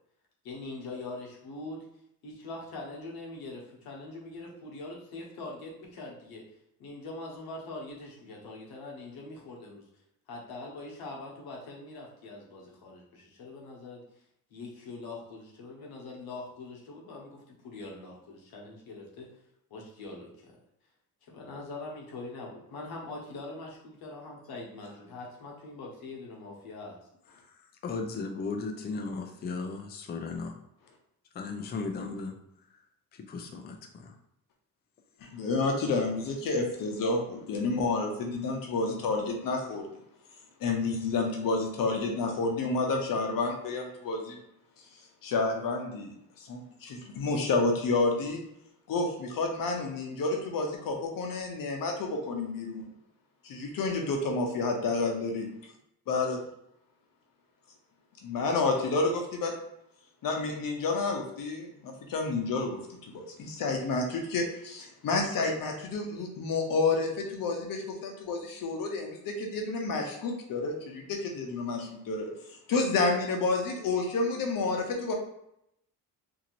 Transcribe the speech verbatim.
یه نینجا یارش بود هیچ وقت چالش رو نمیگرفت. چالش رو میگرفت پوریا رو سیف تارگت میکرد دیگه. نینجا هم از اون ور تارگتش میکرد. تارگت رو نینجا میخورد امروز. حداقل با یه شهروند تو بتل میرفتی از بازی خارج بشه. چرا به نظر یکی رو لاخ گذاشته بود؟ به نظر لاخ گذاشته بود بعد میگفتی پوریا رو لاخ گذاشت. چالش گرفته باش دیالوگ کرد که به نظرم اینطوری نبود. من هم آتیلا رو مشکوک دارم هم سعید مطرود. حتما تو این باکس یه دونه مافیا هست. آدز برد تیم مافیا سورنا. چالشو میدم به پیپو صحبت کنم. ببین آتیلا روزی که افتضاح بود، یعنی معارفه دیدم تو بازی تارگت نخوردی، امروز دیدم تو بازی تارگت نخوردی، اومدم شهروند بگم تو بازی شهروندی. اصلا مشتبه تیاردی گفت میخواد من و نینجا رو تو بازی کاپو کنه نعمت رو بکنیم بیرون. چجوری تو اینجا دوتا مافیا حداقل داری؟ بعد من و آتیلا رو گفتی بعد نه نینجا رو نگفتی؟ من فکرم نینجا رو گفتی تو بازی. این سعید مطرود که من سعید مطرود رو معارفه تو بازی بهش گفتم تو بازی شورول امروز ده که یه دونه مشکوک داره. چجوری ده که یه دونه مشکوک داره؟ تو زمین بازیت اوشن بوده معارفه تو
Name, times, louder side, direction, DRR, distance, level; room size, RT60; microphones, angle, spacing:
voice 1, 0.4-1.8 2.2-6.4 6.8-9.8 10.3-14.0 14.5-19.3 19.7-20.5 21.3-26.9, left 2 dB, 85° left, -2 dB, 0.9 m, -43 dB
voice 2, 27.8-30.5 31.3-32.3 33.1-34.1, left 4 dB, 25° left, 3 dB, 0.4 m, -36 dB
voice 3, 35.3-39.9 40.6-44.4 45.2-48.4 48.9-52.9 53.4-55.5 56.1-56.4 58.2-59.5 60.2-72.3 72.7-75.1, left 3 dB, 65° left, 2 dB, 0.8 m, -30 dB
2.8 x 2.6 x 2.9 m, 0.78 s
cardioid pair, 80°, 36 cm